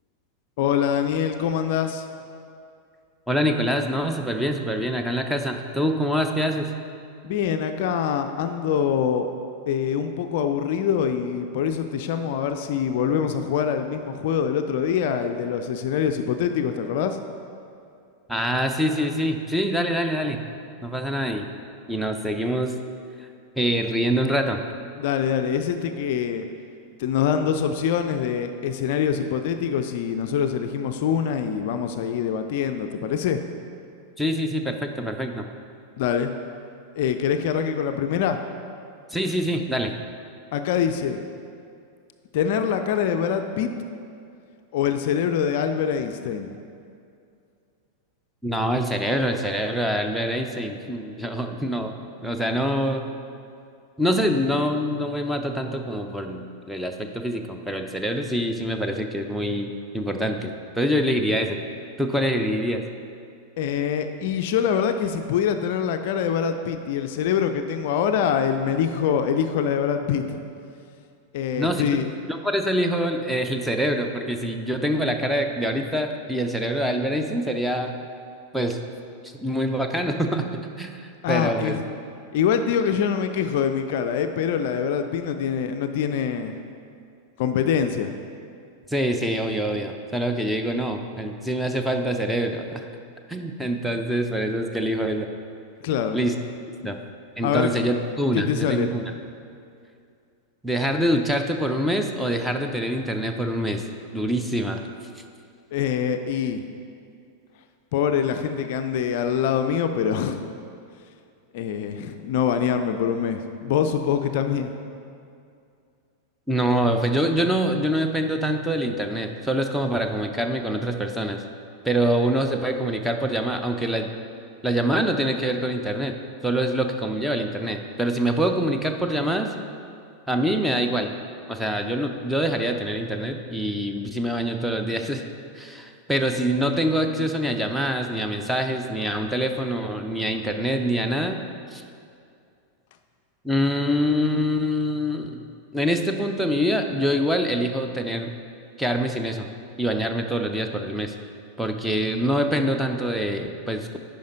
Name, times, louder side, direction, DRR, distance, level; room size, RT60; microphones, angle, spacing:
voice 1, 0.6-2.1 7.2-9.3 9.7-17.2 25.0-26.4 27.0-33.4 36.0-36.3 37.0-38.4 40.5-41.2 42.3-43.7 44.7-46.5 63.6-70.4 71.3-72.1 81.2-81.8 82.3-86.6 87.4-88.1 95.8-96.2 97.4-97.7 98.3-98.9 105.7-106.7 107.9-110.4 111.5-114.7, left 8 dB, 50° left, 7 dB, 0.4 m, -24 dB
voice 2, 3.3-6.7 18.3-20.4 20.8-21.5 21.9-22.8 23.6-24.6 34.2-35.4 39.1-39.9 48.4-51.9 52.2-53.1 54.0-61.6 62.0-62.8 71.6-71.9 72.3-78.0 78.5-78.8 79.2-80.5 80.8-81.0 81.3-81.8 88.9-92.8 93.3-95.3 96.1-96.3 96.8-97.0 97.4-99.0 100.6-103.8 104.1-104.8 116.5-121.4 121.8-124.1 124.6-126.1 126.4-129.5 130.3-131.1 131.5-135.2 135.6-141.4 141.7-141.8 143.4-145.5 145.7-148.4 148.8-149.5 149.8-151.1 151.6-154.0, equal, ahead, 4 dB, 0.6 m, -25 dB
10.0 x 5.1 x 3.9 m, 2.5 s
figure-of-eight pair, 90°, 0 cm